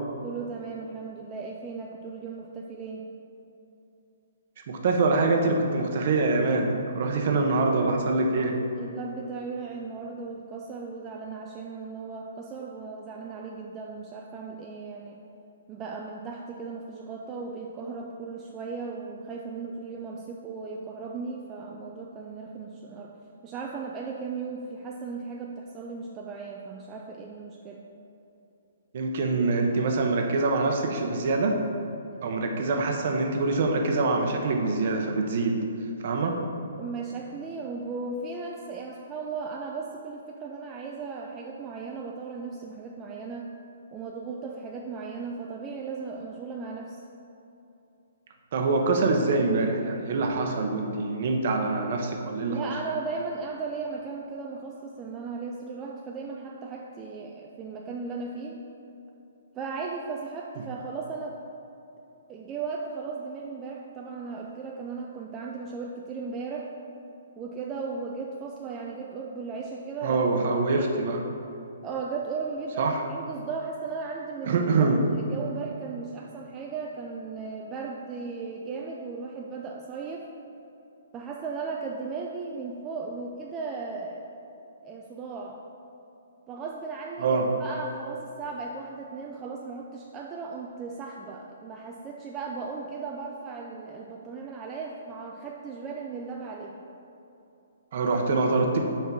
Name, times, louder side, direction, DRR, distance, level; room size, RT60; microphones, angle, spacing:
voice 1, 0.2-3.1 8.8-15.2 15.7-23.1 23.4-27.8 36.8-43.5 43.9-47.0 52.4-58.6 59.5-61.4 62.3-66.7 67.4-70.2 70.5-70.9 71.8-80.3 81.1-84.3 84.8-85.6 86.5-96.8, right 4 dB, 15° right, -1 dB, 0.3 m, -36 dB
voice 2, 4.7-8.6 28.9-31.6 32.2-35.6 36.0-36.4 48.5-52.6 70.0-71.2 72.8-72.9 74.4-75.0 87.2-87.5 97.9-98.8, right 3 dB, 40° right, 3 dB, 0.8 m, -25 dB
5.7 x 4.6 x 6.0 m, 2.9 s
hypercardioid pair, 175°, 0 cm